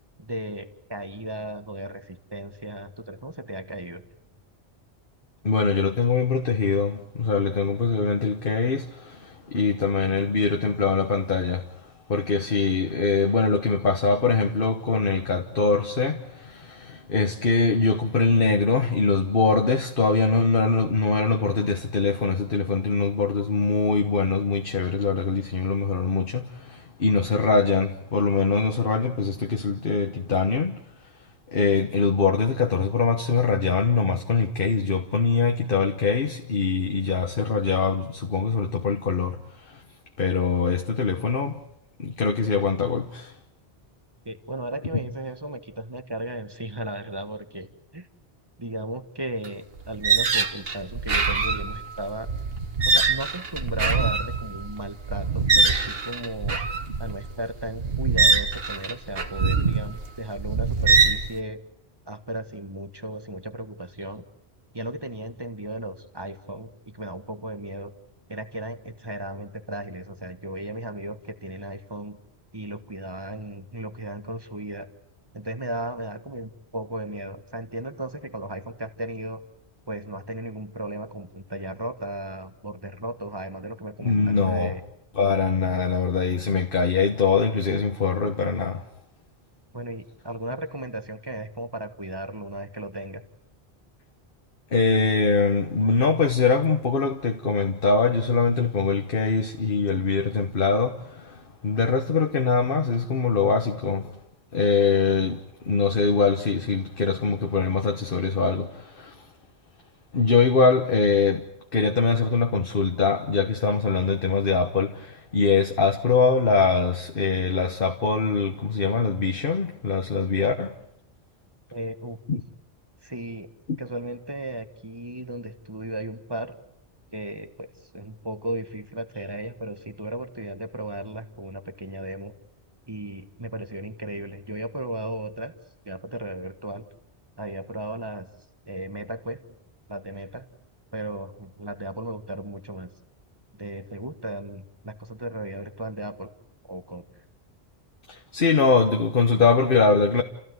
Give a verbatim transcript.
de caídas o de resistencia? ¿Tu teléfono se te ha caído? Bueno, yo lo tengo bien protegido, o sea, le tengo pues obviamente el case y también el vidrio templado en la pantalla. Porque si, eh, bueno, lo que me pasaba por ejemplo con el catorce es que yo compré el negro y los bordes todavía no, no eran, los- no eran los bordes de este teléfono. Este teléfono tiene unos bordes muy buenos, muy chéveres, la verdad que el diseño lo mejoraron mucho y no se rayan, por lo menos no se rayan, pues este que es el de Titanium. Eh, en los bordes de catorce Pro Max se me rayaban nomás con el case. Yo ponía y quitaba el case y, y ya se rayaba, supongo que sobre todo por el color. Pero este teléfono creo que sí aguanta golpes. Sí, bueno, ahora que me dices eso, me quitas una carga de encima, la verdad, porque digamos que al menos con el Samsung que yo tengo, digamos, estaba, o sea, no acostumbrado a darle como un maltrato, pero sí como a no estar tan cuidadoso con él, o sea, poder, digamos, dejarlo en una superficie áspera sin mucho, sin mucha preocupación. Y algo que tenía entendido de los iPhone y que me daba un poco de miedo era que eran exageradamente frágiles, o sea, yo veía a mis amigos que tienen iPhone y lo cuidaban, lo cuidaban con su vida. Entonces me daba, me daba como un poco de miedo. O sea, entiendo entonces que con los iPhones que has tenido, pues no has tenido ningún problema con pantalla rota, bordes rotos, además de lo que me comentaste No, de... para nada, la verdad, y se me caía y todo, inclusive sin forro y para nada. Bueno, ¿y alguna recomendación que me des como para cuidarlo una vez que lo tenga? Eh, no, pues era un poco lo que te comentaba, yo solamente le pongo el case y el vidrio templado. De resto creo que nada más, es como lo básico. Eh, no sé igual si, si quieres como que poner más accesorios o algo. Yo igual eh, quería también hacerte una consulta, ya que estábamos hablando de temas de Apple, y es, ¿has probado las, eh, las Apple, ¿cómo se llaman? Las Vision, las, las V R? Eh, uf, sí, casualmente aquí donde estudio hay un par que pues es un poco difícil acceder a ellas, pero sí tuve la oportunidad de probarlas con una pequeña demo y me parecieron increíbles. Yo había probado otras, ya de realidad virtual, había probado las eh, Meta Quest, las de Meta, pero las de Apple me gustaron mucho más. ¿Te, te gustan las cosas de realidad virtual de Apple? O con... Sí, no, te consultaba porque la verdad, claro.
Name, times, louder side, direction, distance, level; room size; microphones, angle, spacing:
voice 1, 0.2-4.0 44.2-47.7 47.9-48.1 48.6-52.3 52.8-56.6 57.0-61.6 62.1-64.2 64.7-67.9 68.3-72.2 72.5-74.9 75.3-79.4 79.9-84.8 85.7-86.0 89.7-93.2 121.7-122.2 123.0-123.5 123.8-126.5 127.1-132.3 132.9-135.5 135.8-136.8 137.4-138.3 138.7-139.4 139.9-140.4 140.9-142.9 143.6-146.3 146.6-147.0, right 1 dB, 25° right, 1.6 m, -35 dB
voice 2, 5.4-30.8 31.5-39.8 40.2-41.6 42.0-43.3 84.0-84.7 85.2-88.9 94.7-104.2 104.5-109.3 110.1-111.5 111.7-120.7 122.3-122.4 123.7-123.8 148.1-150.2, left 4 dB, 55° left, 1.5 m, -23 dB
sound 1, 49.4-49.5 49.8-61.3, right 4 dB, 65° right, 1.8 m, -23 dB
29.5 x 16.0 x 9.6 m
omnidirectional pair, 1.1 m